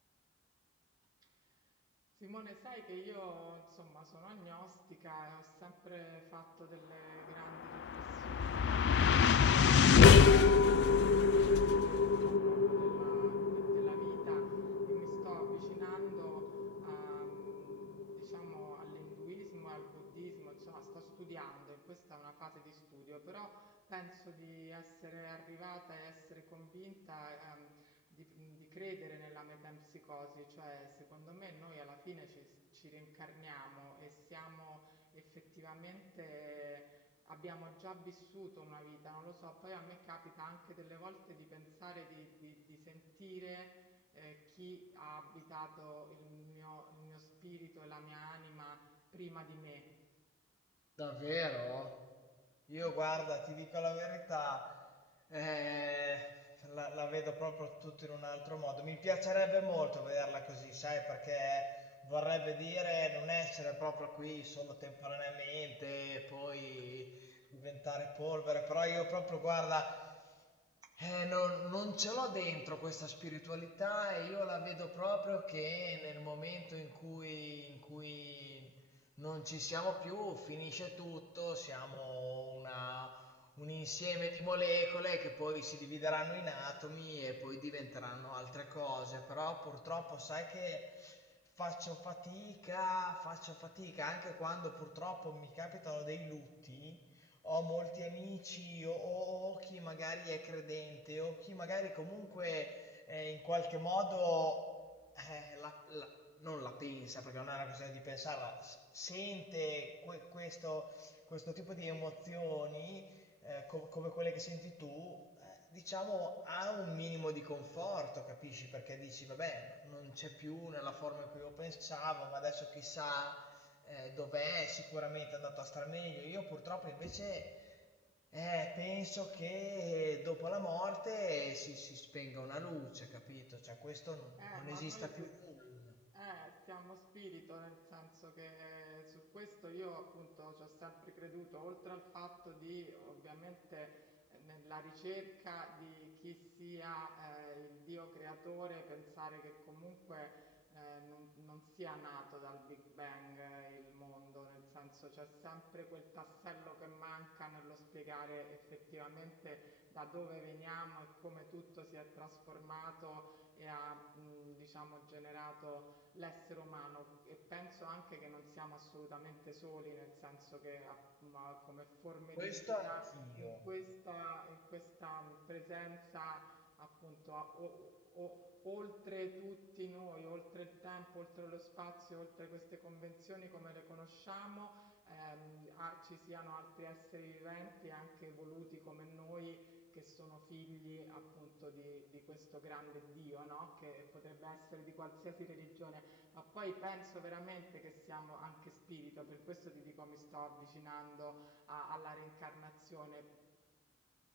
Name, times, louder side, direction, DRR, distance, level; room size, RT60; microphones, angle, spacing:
voice 1, 2.2-49.8 52.7-53.2 127.0-127.1 134.4-135.4 136.1-173.0 173.4-178.4 178.6-203.2, right 2 dB, 20° right, 2 dB, 1.2 m, -53 dB
sound 1, 7.5-19.8, left 5 dB, 75° left, 0.3 m, -29 dB
voice 2, 51.0-51.9 52.7-54.6 55.3-56.3 56.6-70.1 71.0-78.7 79.2-91.2 91.6-97.0 97.4-104.6 105.2-106.1 106.4-113.0 113.4-127.7 128.3-135.9 172.4-172.9 173.1-173.6, left 1 dB, 20° left, 5 dB, 1.0 m, -41 dB
17.5 x 13.0 x 3.7 m, 1.4 s
head